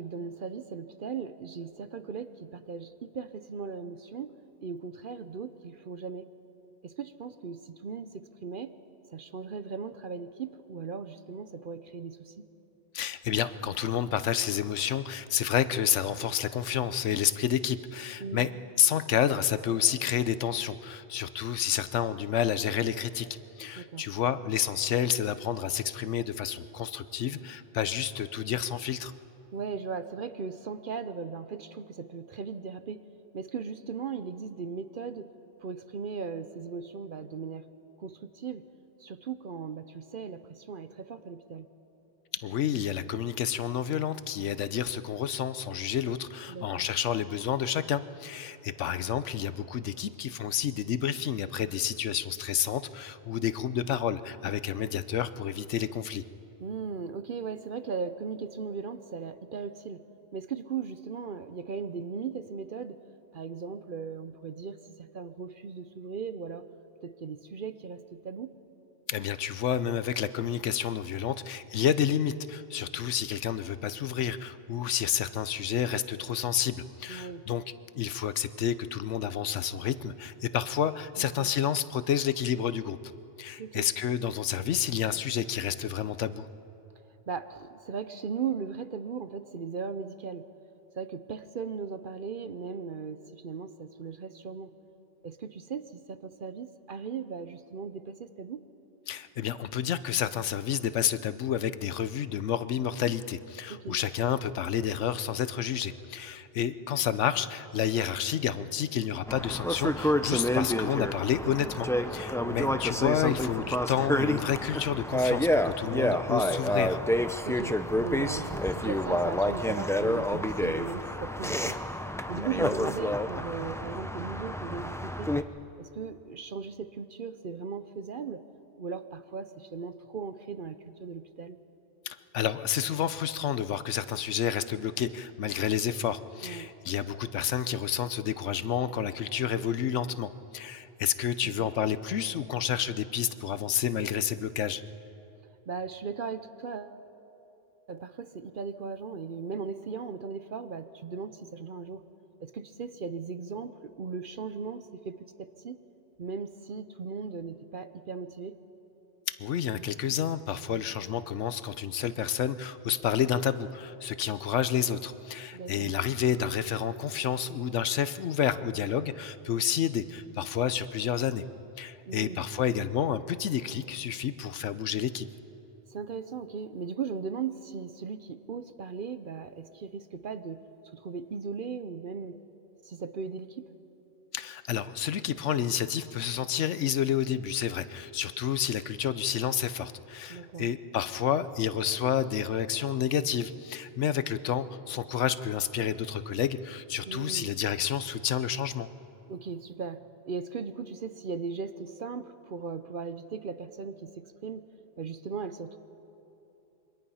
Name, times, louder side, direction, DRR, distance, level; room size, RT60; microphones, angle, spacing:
voice 1, 0.0-4.3 4.6-6.3 6.8-8.8 9.1-12.4 18.2-18.5 23.6-24.1 29.5-35.3 35.6-37.7 38.0-38.6 39.0-41.7 46.5-46.9 56.6-60.0 60.3-63.0 63.3-66.7 67.0-68.6 77.1-77.5 81.2-81.5 83.6-83.9 87.3-90.5 91.0-94.7 95.2-98.7 103.7-104.0 112.4-112.8 117.4-121.8 122.3-125.4 125.8-128.5 128.8-131.6 136.4-136.7 141.4-141.7 145.7-147.0 147.9-152.0 152.4-155.8 156.2-158.5 165.5-165.9 172.1-172.4 175.9-182.4 182.8-183.7 190.3-190.7 197.1-197.5 199.3-204.7 205.0-205.8, right 6 dB, 50° right, 11 dB, 0.8 m, -38 dB
voice 2, 12.9-18.5 18.8-23.3 23.6-29.1 42.3-56.2 69.1-77.6 77.9-83.0 83.4-86.5 99.1-117.0 132.1-144.8 159.4-171.4 171.8-175.3 184.3-198.9, left 9 dB, 75° left, 14 dB, 1.0 m, -29 dB
sound 1, 109.3-125.4, left 1 dB, 5° left, 0.3 m, -29 dB
27.0 x 23.5 x 5.6 m, 3.0 s
omnidirectional pair, 1.2 m